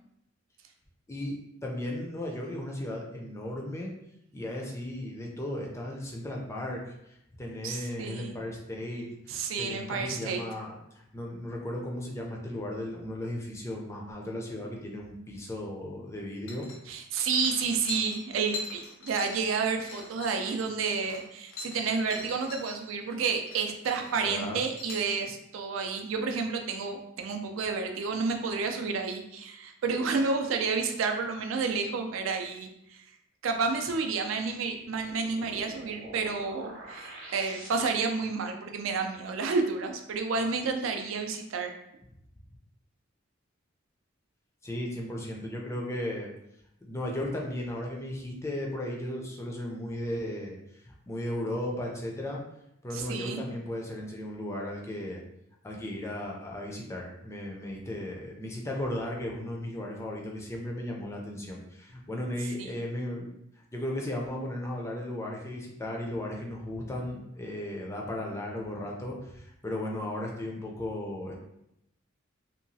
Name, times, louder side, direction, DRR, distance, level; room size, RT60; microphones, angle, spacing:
voice 1, 1.6-3.9 4.3-16.7 24.2-24.6 44.6-46.3 46.8-52.4 52.8-55.2 55.6-63.3 63.7-71.3, left 1 dB, 15° left, -1 dB, 0.4 m, -36 dB
voice 2, 7.6-8.3 9.3-10.4 16.9-33.0 33.4-41.7 52.9-53.4 62.6-62.7, right 4 dB, 80° right, 4 dB, 0.4 m, -30 dB
sound 1, 16.5-17.0 17.2-22.7 23.1-23.6 23.8-25.1, left 3 dB, 80° left, 0.7 m, -42 dB
sound 2, 34.7-38.2, right 1 dB, 45° right, 0.7 m, -47 dB
2.9 x 2.3 x 2.6 m, 0.80 s
head